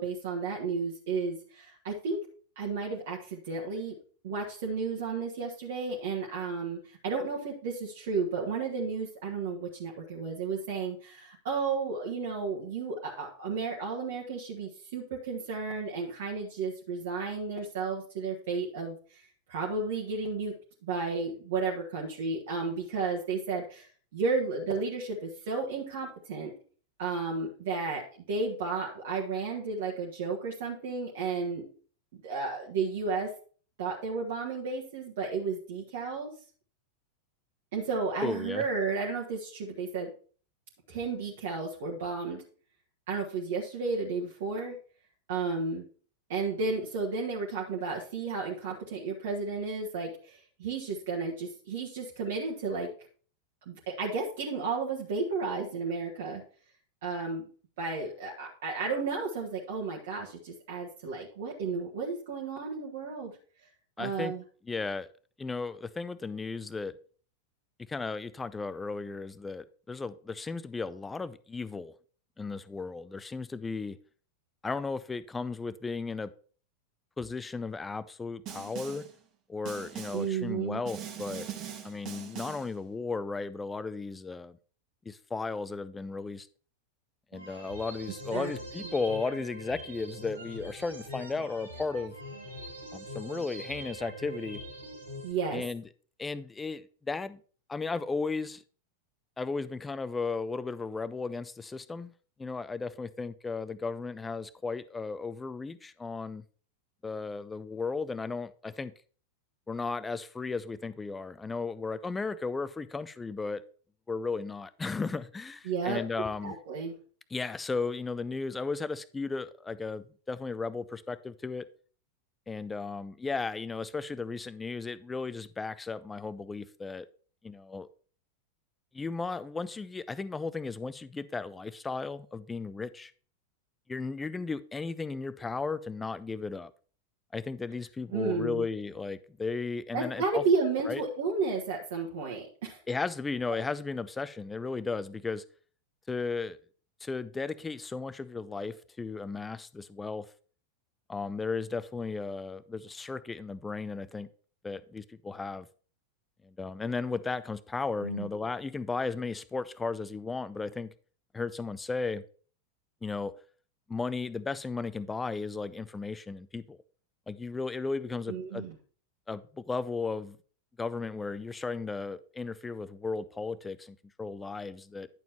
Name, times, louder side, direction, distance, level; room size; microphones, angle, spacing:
voice 1, 0.0-2.2 2.5-4.0 4.2-20.5 20.8-26.5 27.0-31.6 32.1-33.3 33.8-36.3 37.7-40.1 40.9-42.4 43.1-44.8 45.3-45.8 46.3-52.9 53.7-56.4 57.0-57.4 57.8-63.3 64.0-64.4 80.1-80.8 88.3-88.5 95.2-95.6 115.6-116.0 116.4-117.0 138.1-138.6 139.9-142.8 158.0-158.3 168.3-168.7, right 4 dB, 55° right, 1.4 m, -33 dB
voice 2, 38.2-38.7 64.0-64.3 64.6-65.1 65.4-67.0 67.9-71.9 72.4-74.0 74.6-76.3 77.2-79.1 79.5-81.5 81.8-84.6 85.0-86.5 87.3-92.1 92.9-94.6 95.5-95.8 96.2-97.4 97.7-98.6 99.4-102.1 102.4-106.4 107.0-108.9 109.7-113.6 114.1-116.5 117.3-121.7 122.5-127.1 127.4-127.9 128.9-133.1 133.9-136.7 137.3-140.4 140.9-141.0 142.9-145.4 146.1-146.6 147.0-150.3 151.1-154.3 154.6-155.7 156.4-160.9 161.3-162.2 163.0-163.3 163.9-166.8 167.3-168.7 169.3-170.4 170.8-175.1, left 4 dB, 10° left, 0.5 m, -35 dB
Snare drum, 78.5-79.1 79.7-80.3 80.9-82.7, right 10 dB, 35° right, 1.5 m, -41 dB
sound 1, 87.3-95.3, equal, 75° right, 2.2 m, -43 dB
10.5 x 7.1 x 2.9 m
figure-of-eight pair, 90°, 0 cm